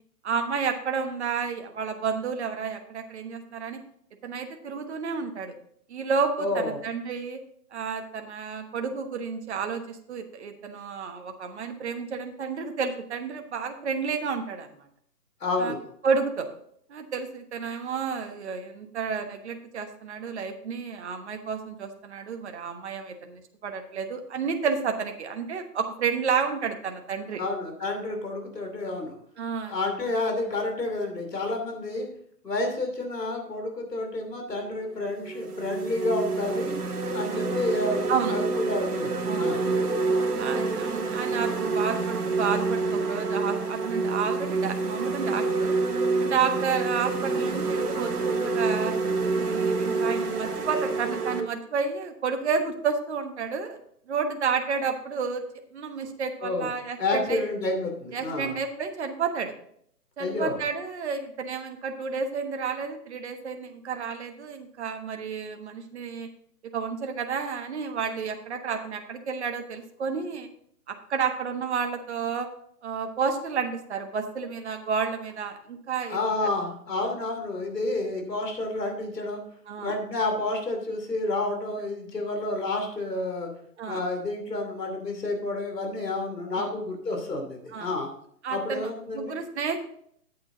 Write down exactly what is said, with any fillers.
ఆ అమ్మాయి ఎక్కడ ఉందా? వాళ్ళ బంధువులెవరా? ఎక్కడెక్కడ ఏం చేస్తున్నారని ఇతనైతే తిరుగుతూనే ఉంటాడు. ఈలోపు తన ఓహ్! తండ్రి ఆహ్, తన కొడుకు గురించి ఆలోచిస్తూ ఇత ఇతను ఒక అమ్మాయిని ప్రేమించాడని తండ్రికి తెలుసు. తండ్రి బాగా ఫ్రెండ్లీగా ఉంటాడనమాట. అవును. ఆహ్, కొడుకుతో. ఆ! తెలుసు ఇతనేమో ఇంత నెగ్లెక్ట్ చేస్తున్నాడు లైఫ్‌ని. ఆ అమ్మాయి కోసం చూస్తున్నాడు. మరి ఆ అమ్మాయేమో ఇతన్ని ఇష్టపడట్లేదు. అన్నీ తెలుసు అతనికి. అంటే ఒక ఫ్రెండ్‌లాగా ఉంటాడు తన తండ్రి. అవును. తండ్రి కొడుకుతోటి అవును. ఆ! అంటే అది కరెక్టే కదండీ. చాలామంది వయసొచ్చిన కొడుకుతోటేమో తండ్రి ఫ్రెండ్‌షిప్ ఫ్రెండ్లీగా ఉండాలి అని చెప్పి అవును. అనుకుంటా ఉంటారు. ఆ! ఆహ్, ఆయన అప్పుడు బాధపడుతూ, బాధపడుతూ ఒకరోజు హాస్ అతను ఆల్రెడీ డా మామూలుగా డాక్టరు. డాక్టర్ హాస్పిటల్ నుంచి వస్తుండగా ఈ ఇంకా ఆయన మర్చిపోతాడు. తనని తాను మర్చిపోయి కొడుకే గుర్తొస్తూ ఉంటాడు. రోడ్డు దాటేటప్పుడు చిన్న మిస్టేక్ వల్ల ఓహ్! యాక్సిడెంట్ అయి యాక్సిడెంట్ అయిపోతుంది. ఆ! యాక్సిడెంట్ అయిపోయి చనిపోతాడు. అయ్యో! చనిపోతాడు. ఇతనేమో ఇంకా రెండు డేస్ అయింది రాలేదు. మూడు డేస్ అయింది ఇంకా రాలేదు. ఇంకా మరి మనిషిని ఇక ఉంచరు కదా! అని వాళ్ళు ఎక్కడెక్కడ అతను ఎక్కడికెళ్ళాడో తెలుసుకొని, అక్కడ అక్కడున్న వాళ్ళతో ఆహ్, పోస్టర్‌లు అంటిస్తారు. బస్సుల మీద, గోడల మీద ఇంకా ఆ! ఇంత అవునవును. ఇది ఈ పోస్టర్‌లు అంటించడం, ఆ! వెంటనే ఆ పోస్టర్ చూసి రావటం, ఇది చివర్లో లాస్ట్ ఆ! ఆహ్, దీంట్లో అన్నమాట మిస్ అయిపోవడం ఇవన్నీ అవును. ఆ! నాకు గుర్తొస్తోందిది. ఆ! ఆ! అతను అప్పుడేమవుతుందండి? ముగ్గురు స్నేహి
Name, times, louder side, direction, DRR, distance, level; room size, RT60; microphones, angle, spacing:
voice 1, 0.2-3.8 4.2-5.5 5.9-7.4 7.7-14.8 15.6-15.7 16.0-16.5 16.9-27.4 29.4-29.7 38.1-38.4 39.3-39.7 40.4-45.7 46.2-48.9 49.3-53.8 54.1-55.4 55.7-57.4 58.1-59.5 60.2-66.3 66.7-70.5 70.9-72.5 72.8-76.2 79.7-79.9 83.8-84.0 86.5-86.7 87.7-87.9 88.4-88.9 89.1-89.9, right 6 dB, 45° right, 5 dB, 1.2 m, -31 dB
voice 2, 6.4-6.8 15.4-15.8 27.4-29.2 29.7-32.1 32.4-36.8 37.1-39.7 56.4-56.7 57.0-58.5 60.2-60.6 76.1-79.4 79.8-83.5 83.8-88.1 88.5-89.4, left 2 dB, 80° left, 3 dB, 3.0 m, -30 dB
sound 1, 34.5-34.7 35.2-51.4, right 3 dB, 65° right, 1.7 m, -27 dB
8.8 x 8.4 x 3.8 m, 0.67 s
figure-of-eight pair, 145°, 48 cm